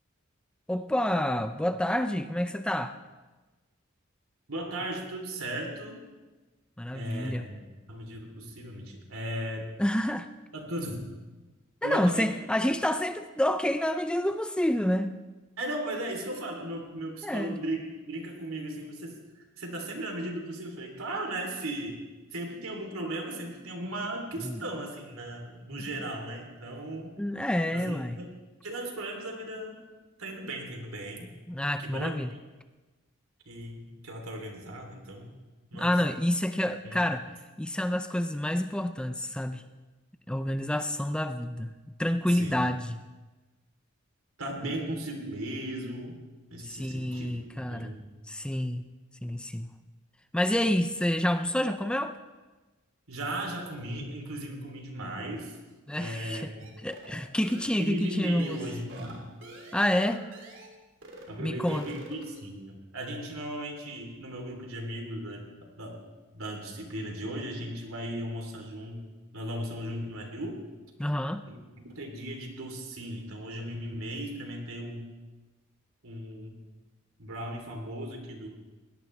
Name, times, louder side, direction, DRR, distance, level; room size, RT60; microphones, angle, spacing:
voice 1, 0.7-3.0 6.8-7.5 9.8-10.3 11.8-15.2 17.2-17.6 24.4-24.6 25.7-25.8 27.2-28.2 31.5-32.3 35.7-37.3 37.6-39.6 40.3-43.0 44.6-44.7 46.6-48.0 48.3-48.9 49.2-49.8 50.3-52.2 55.9-56.5 56.8-58.6 59.7-60.3 61.4-61.9 71.0-71.4, left 1 dB, 5° left, 9 dB, 0.4 m, -28 dB
voice 2, 4.5-6.0 6.9-9.7 10.5-11.0 11.8-12.3 15.6-22.0 22.3-27.1 27.7-28.3 28.6-29.8 30.2-31.2 31.8-32.1 33.4-35.3 35.7-35.9 36.8-37.0 42.3-42.6 44.4-46.2 46.5-48.1 53.1-55.6 55.9-56.7 57.8-59.2 61.3-66.0 66.3-69.0 69.3-70.6 71.5-75.1 76.0-76.6 77.2-78.5, right 1 dB, 85° right, 2 dB, 3.2 m, -37 dB
sound 1, 56.6-60.8 61.0-61.3 61.6-62.4, right 2 dB, 60° right, 3.4 m, -47 dB
22.0 x 17.0 x 3.3 m, 1.2 s
head